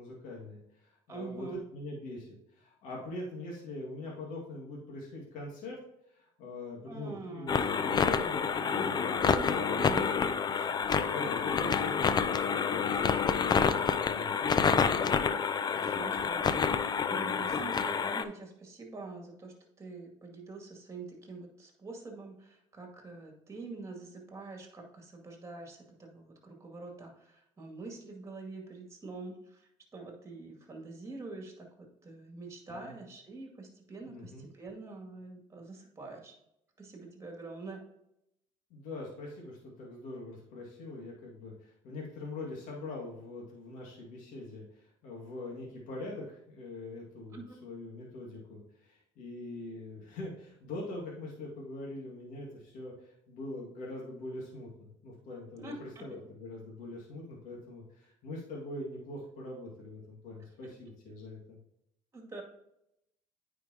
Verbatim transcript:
музыкальные. А вот это Мгм. меня бесит. А при этом, если у меня под окнами будет происходить концерт, а, при ну, М. при Огромное тебе спасибо за то, что ты поделился своим таким вот способом, как, э, ты именно засыпаешь, как освобождаешься от этого вот круговорота, а, мыслей в голове перед сном, что вот ты фантазируешь, так вот, э, Мгм. мечтаешь и Мгм. постепенно-постепенно, э, засыпаешь. Спасибо тебе огромное. Да, спасибо, что так здорово расспросила. Я как бы в некотором роде собрал вот в нашей беседе в некий порядок, э, эту Мгм. свою методику. И до того, как мы с тобой поговорили, у меня это всё было гораздо более смутно. Ну, в плане того, я представлял это гораздо более смутно, поэтому мы с тобой неплохо поработали в этом плане. Спасибо тебе за это. Да.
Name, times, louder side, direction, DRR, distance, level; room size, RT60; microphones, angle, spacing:
voice 1, 0.0-5.8 6.1-8.6 8.9-10.3 11.1-14.4 32.7-33.0 34.0-34.5 38.7-61.6, left 2 dB, 75° left, -3 dB, 1.9 m, -43 dB
voice 2, 1.1-1.6 6.8-7.5 8.7-10.1 10.5-10.7 11.6-11.8 15.8-36.3 36.8-37.8 47.3-47.6 55.6-56.1 60.6-60.7 62.1-62.4, right 3 dB, 20° right, 1 dB, 2.2 m, -45 dB
sound 1, 7.5-18.2, left 6 dB, 30° left, 0.5 m, -28 dB
9.1 x 5.1 x 2.8 m, 0.81 s
cardioid pair, 100°, 13 cm